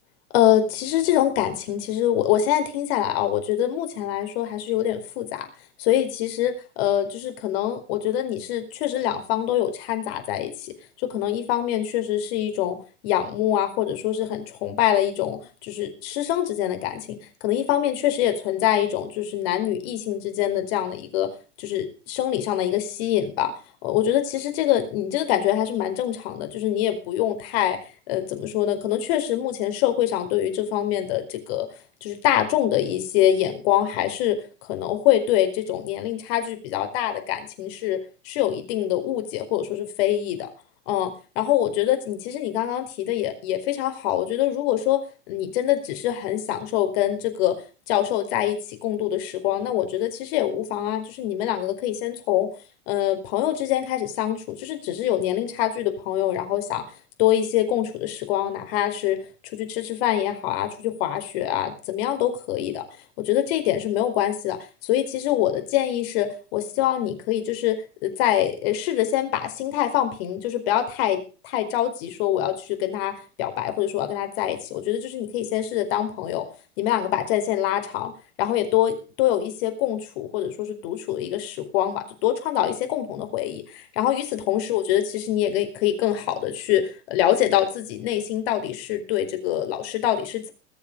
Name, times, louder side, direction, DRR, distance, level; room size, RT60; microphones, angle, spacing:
voice 1, 0.3-5.5 5.8-10.7 11.1-12.8 13.0-17.2 17.4-21.3 21.6-23.5 23.8-27.8 28.1-31.7 32.0-34.4 34.7-38.0 38.2-40.4 40.9-41.1 41.3-45.0 45.3-47.5 47.9-52.5 52.9-56.8 57.2-59.2 59.5-62.8 63.2-64.6 64.8-67.8 68.0-76.4 76.8-78.1 78.4-90.5, left 12 dB, 55° left, 7 dB, 4.6 m, -24 dB
20.5 x 7.3 x 6.8 m, 0.35 s
hypercardioid pair, 100°, 36 cm